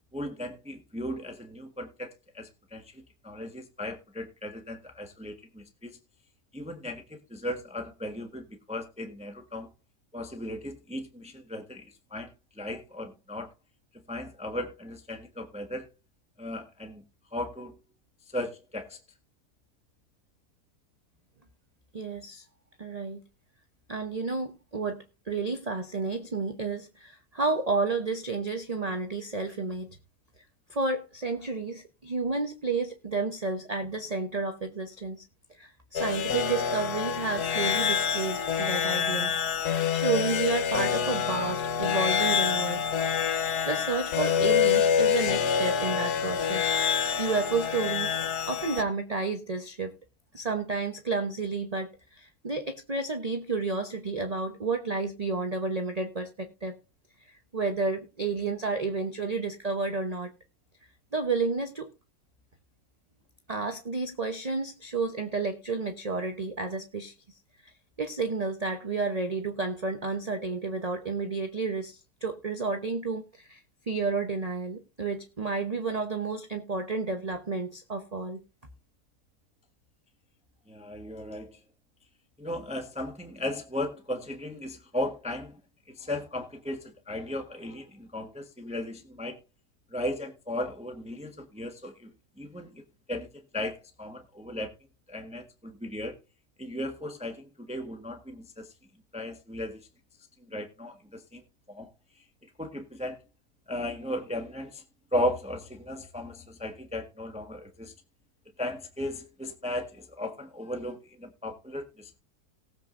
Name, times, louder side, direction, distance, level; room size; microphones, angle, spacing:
voice 1, 0.1-5.9 6.5-9.7 10.1-13.5 14.1-15.9 16.4-17.0 17.3-17.7 18.3-19.0 80.7-81.5 82.4-85.6 85.9-89.4 89.9-92.7 93.1-93.3 93.5-94.7 95.1-96.1 96.6-98.7 99.1-99.9 100.5-101.4 101.7-101.9 102.6-103.2 103.7-104.8 105.1-107.9 108.6-112.2, left 1 dB, 5° right, 1.2 m, -36 dB
voice 2, 21.9-22.4 22.8-23.2 23.9-29.9 30.7-35.2 35.5-39.3 39.9-42.9 43.7-46.7 47.2-48.2 48.5-49.9 50.3-56.8 57.3-60.3 61.1-61.9 63.5-67.1 68.0-73.6 73.9-78.4, right 4 dB, 30° right, 0.9 m, -31 dB
sound 1, 36.0-48.8, left 7 dB, 75° left, 1.5 m, -27 dB
19.0 x 7.9 x 2.6 m
omnidirectional pair, 1.7 m